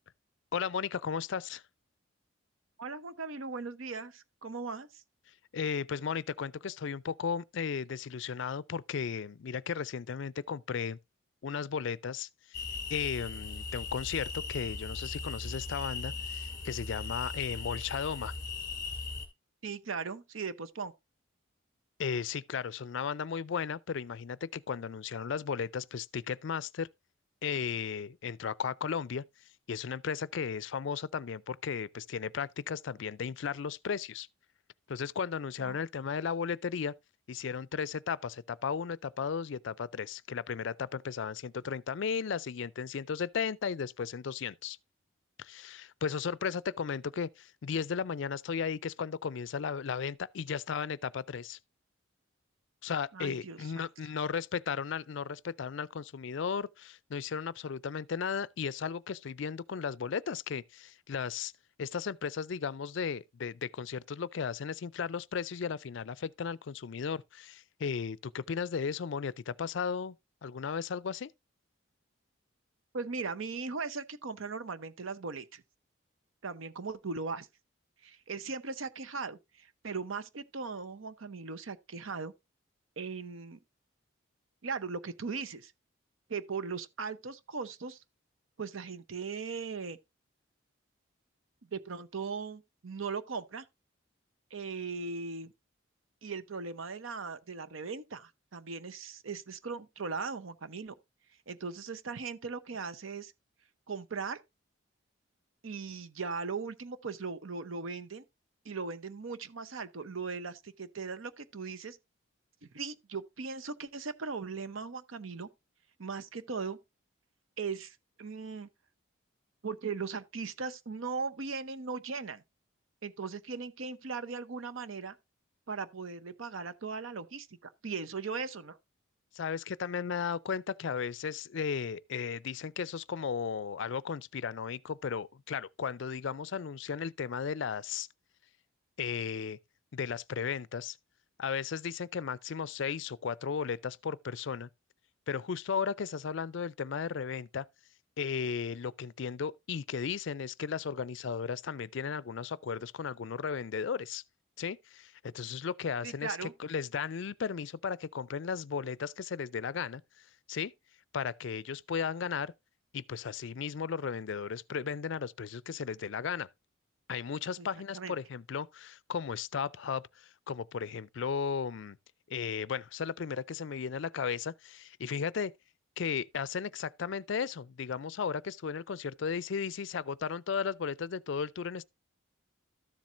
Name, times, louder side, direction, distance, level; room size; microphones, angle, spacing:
voice 1, 0.5-1.6 5.5-11.0 11.4-12.6 12.9-18.3 22.0-26.9 27.4-29.2 29.7-34.3 34.9-36.9 37.3-44.8 45.4-51.6 52.8-61.5 61.8-70.2 70.4-71.3 129.3-138.1 139.0-139.6 139.9-141.0 141.4-144.7 145.3-147.7 148.2-154.2 154.6-160.0 160.5-160.7 161.1-162.5 162.9-166.5 167.1-172.0 172.3-175.5 176.0-181.8, left 6 dB, 65° left, 0.4 m, -35 dB
voice 2, 2.8-5.0 19.6-20.9 35.6-35.8 53.1-53.9 72.9-75.6 76.4-77.5 78.0-82.3 83.0-83.6 84.6-85.7 86.3-88.0 88.6-90.0 91.7-93.7 94.5-95.5 96.2-100.9 101.5-103.3 103.9-104.4 105.6-108.2 108.6-112.0 112.7-115.5 116.0-116.8 117.6-118.7 119.6-122.4 123.0-125.2 125.7-128.8 156.0-156.5 167.6-167.7 167.9-168.2, right 4 dB, 80° right, 0.8 m, -38 dB
sound 1, 12.5-19.2, left 4 dB, 20° left, 2.2 m, -38 dB
13.0 x 7.4 x 2.5 m
head